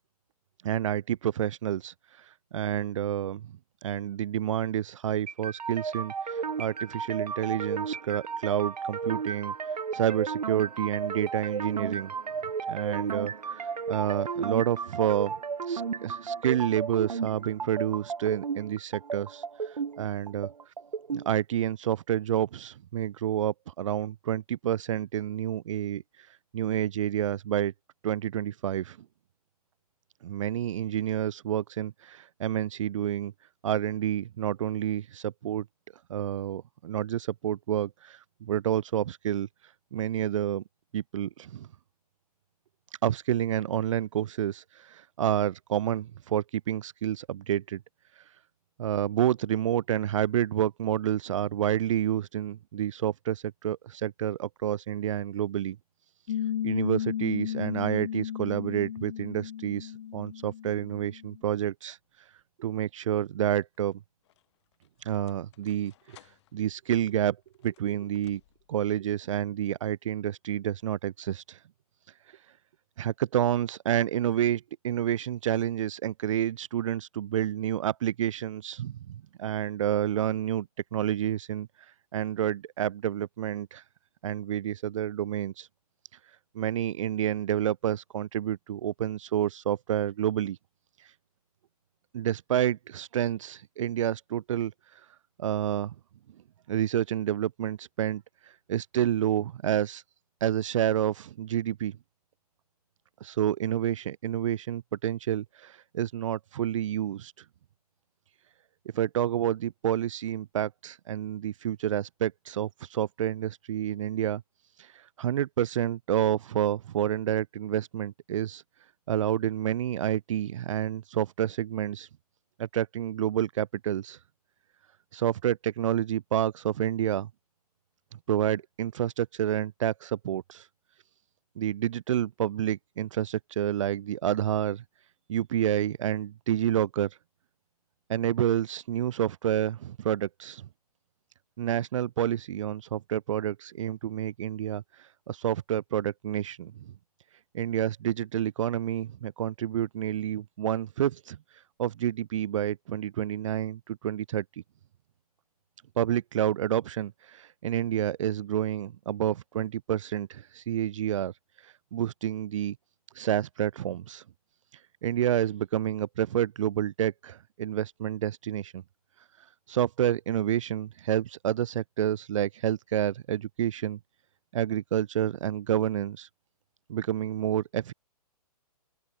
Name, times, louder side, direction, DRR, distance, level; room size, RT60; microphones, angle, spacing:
voice 1, 0.6-1.9 2.5-3.5 3.8-9.5 9.9-12.1 12.7-15.3 15.7-20.5 21.1-26.0 26.5-27.7 28.0-29.0 30.2-33.3 33.6-35.7 36.1-39.5 39.9-40.6 40.9-41.7 43.0-47.8 48.8-55.8 56.6-62.0 62.6-64.0 65.0-65.9 66.5-67.4 67.6-68.4 68.7-71.6 73.0-81.7 82.1-83.8 84.2-85.7 86.5-90.6 92.1-94.7 95.4-95.9 96.7-98.2 98.7-100.0 100.4-101.9 103.2-107.3 108.9-114.4 114.8-114.9 115.2-118.6 119.1-122.1 122.6-124.2 125.1-127.3 128.3-130.6 131.6-134.8 135.3-137.1 138.1-140.7 141.6-144.8 145.3-146.7 147.5-151.4 151.8-154.4 156.0-161.3 161.9-162.8 163.2-164.2 165.0-168.8 169.7-174.0 174.5-176.3 176.9-177.9, right 11 dB, 50° right, 0.8 m, -29 dB
sound 1, 5.3-21.3, right 6 dB, 85° right, 1.2 m, -34 dB
Piano, 56.3-61.4, left 10 dB, 65° left, 0.5 m, -34 dB
Key Turning in Lock, 62.0-62.5 63.4-68.9, left 14 dB, 45° left, 7.7 m, -62 dB
open air
hypercardioid pair, 140°, 20 cm